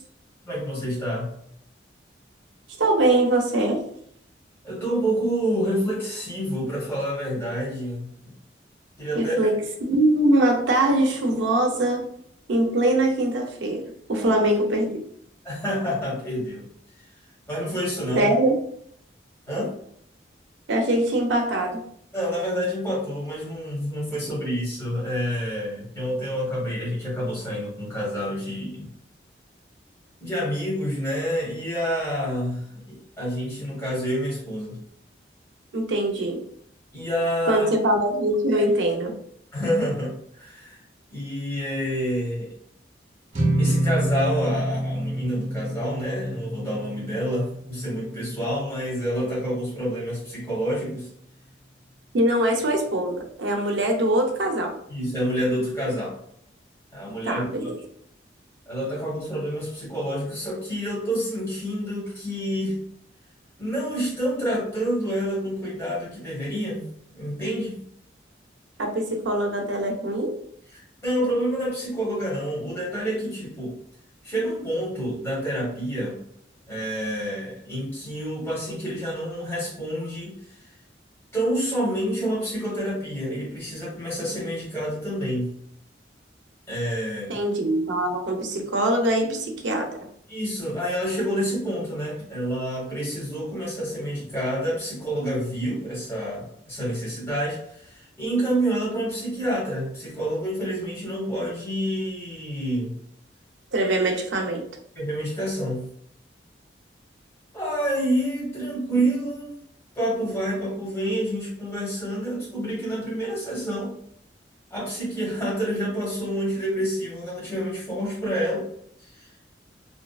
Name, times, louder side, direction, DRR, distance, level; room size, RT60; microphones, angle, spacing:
voice 1, 0.4-1.3 4.6-8.3 9.0-9.5 14.2-14.3 15.4-16.6 17.5-18.3 19.5-19.7 22.1-28.9 30.2-34.8 36.9-37.7 39.5-40.8 41.1-42.5 43.6-51.1 54.9-56.2 56.9-57.7 58.7-62.8 63.6-66.9 67.1-67.8 70.7-73.7 74.2-76.2 76.7-80.6 81.3-85.6 86.7-87.4 90.3-102.9 104.9-105.8 107.5-109.6 109.9-113.9 114.7-118.7 119.2-119.3, equal, 15° left, -6 dB, 1.2 m, -28 dB
voice 2, 2.8-3.8 9.2-12.0 12.5-13.8 14.1-15.0 18.2-18.6 20.7-21.8 35.7-36.4 37.5-39.1 52.1-54.7 57.3-57.8 68.8-70.3 87.3-89.9 103.7-104.6, right 1 dB, 85° right, 3 dB, 0.5 m, -22 dB
sound 1, 43.3-49.8, right 1 dB, 40° right, 0.6 m, -28 dB
2.7 x 2.3 x 2.3 m, 0.67 s
head